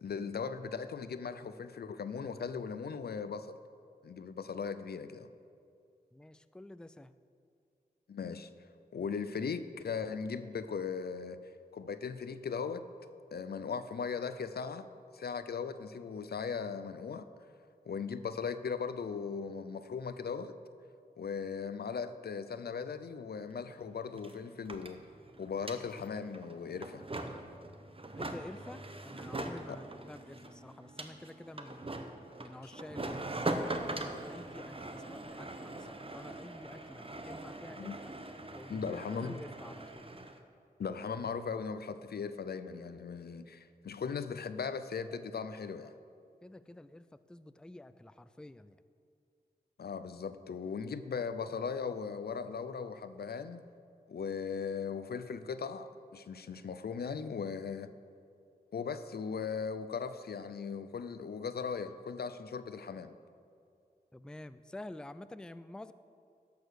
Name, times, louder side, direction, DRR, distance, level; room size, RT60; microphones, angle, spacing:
voice 1, 0.0-3.6 4.0-5.3 8.1-8.5 8.9-11.4 11.7-12.8 13.3-14.9 15.1-17.3 17.9-20.5 21.2-25.0 25.4-27.0 29.7-29.8 32.6-32.7 37.8-38.0 38.7-39.4 40.8-45.9 49.8-53.6 54.1-57.9 58.7-63.1, left 6 dB, 75° left, 12 dB, 0.5 m, -38 dB
voice 2, 6.1-7.1 28.2-31.9 32.4-38.1 38.5-40.1 46.4-48.8 64.1-65.9, left 1 dB, 5° left, 13 dB, 0.4 m, -49 dB
sound 1, 23.5-23.6 23.8-40.4, right 2 dB, 35° right, 0.9 m, -42 dB
11.5 x 6.8 x 6.5 m, 2.5 s
cardioid pair, 45°, 16 cm